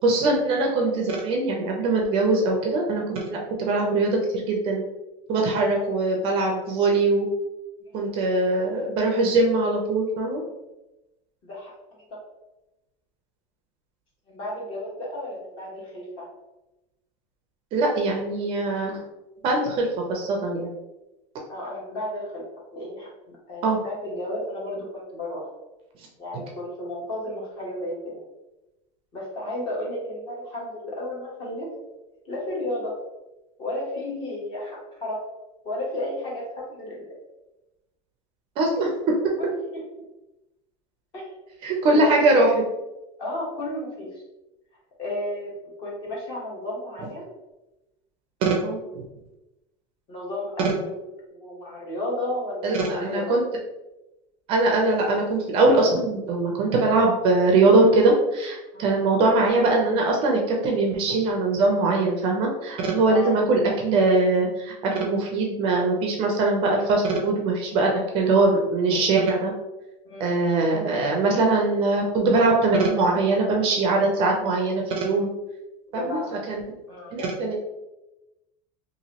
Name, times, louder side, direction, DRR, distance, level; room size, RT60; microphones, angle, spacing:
voice 1, 0.0-4.8 5.3-7.3 7.9-10.4 17.7-19.0 19.4-20.7 23.6-23.8 38.6-39.3 41.6-42.5 48.4-49.0 52.6-53.4 54.5-69.5 70.2-75.3 75.9-76.2 76.5-76.6 77.1-77.5, right 2 dB, 35° right, 0 dB, 0.5 m, -22 dB
voice 2, 11.4-11.7 14.3-16.3 21.5-25.5 26.2-28.2 29.1-31.7 32.2-33.0 33.6-35.3 35.6-37.0 39.4-39.5 41.1-41.3 41.9-42.4 43.2-44.2 45.0-45.5 45.8-47.3 50.1-50.9 51.3-53.3 58.7-58.9 63.1-63.4 70.0-70.4 75.9-76.3 76.9-77.2, left 1 dB, 30° left, -4 dB, 1.0 m, -33 dB
2.9 x 2.6 x 2.8 m, 0.97 s
cardioid pair, 175°, 16 cm